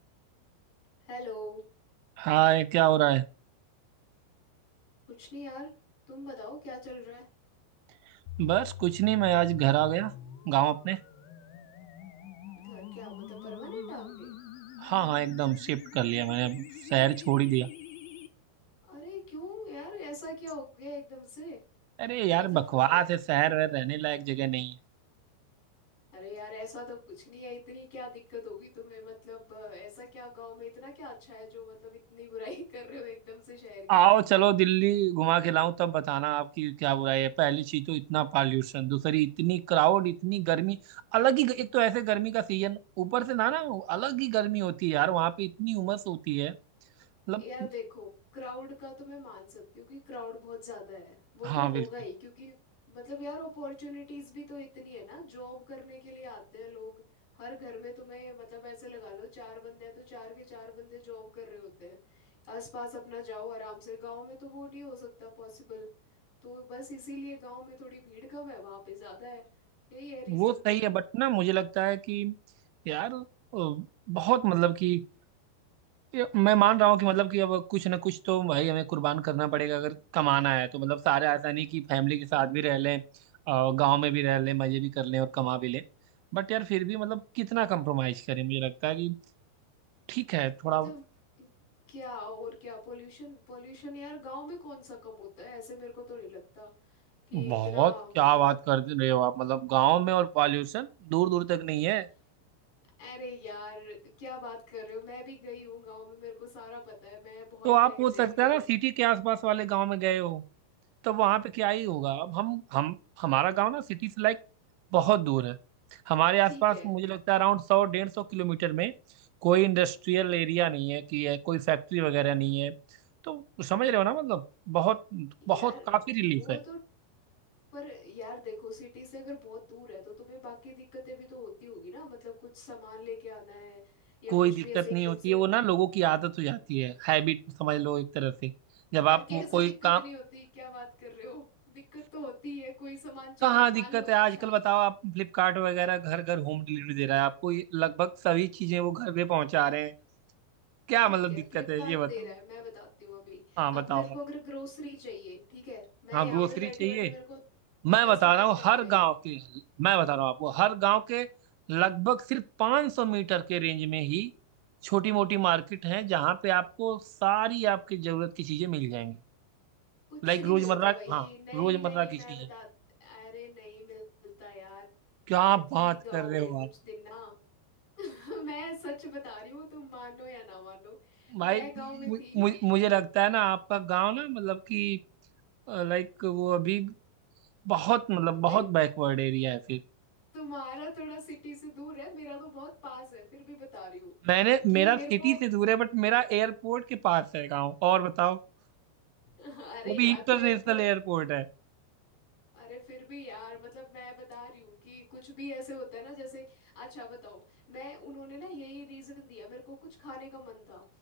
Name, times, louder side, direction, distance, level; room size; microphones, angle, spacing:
voice 1, 1.0-1.6 5.1-5.7 6.1-7.3 12.5-14.3 18.9-21.6 22.3-23.0 26.1-34.1 47.4-52.6 52.9-57.0 57.3-65.9 66.4-69.4 69.9-70.8 90.7-91.0 91.4-91.5 91.9-97.0 97.3-98.5 103.0-108.6 111.9-112.0 116.5-116.9 125.4-125.8 126.3-126.8 127.7-135.4 139.1-144.5 151.1-157.4 158.0-159.1 170.1-172.7 173.0-174.9 175.4-177.3 178.0-182.4 188.4-188.6 190.3-194.1 194.7-195.4 199.4-200.8 202.5-210.8, left 2 dB, 45° left, 4.7 m, -43 dB
voice 2, 2.2-3.2 8.4-10.1 10.5-11.0 14.8-16.6 16.9-17.7 22.0-24.8 33.9-46.5 47.3-47.4 51.4-51.9 70.3-72.4 72.9-73.3 73.5-75.0 76.1-83.0 83.5-85.8 86.3-89.2 90.1-90.9 97.3-102.1 107.7-110.4 111.0-114.4 114.9-115.6 116.1-118.9 119.4-122.7 123.2-126.6 134.3-138.5 138.9-140.0 143.4-149.9 150.9-152.1 153.6-154.0 156.1-157.1 157.8-161.3 161.7-164.3 164.8-169.2 170.2-171.3 171.5-172.4 175.3-176.7 181.3-181.6 182.0-185.0 185.7-187.0 187.7-189.8 194.3-198.4 199.9-201.5, right 15 dB, 85° right, 2.8 m, -27 dB
sound 1, 8.3-18.3, left 13 dB, 85° left, 3.1 m, -45 dB
7.8 x 6.2 x 2.5 m
omnidirectional pair, 5.4 m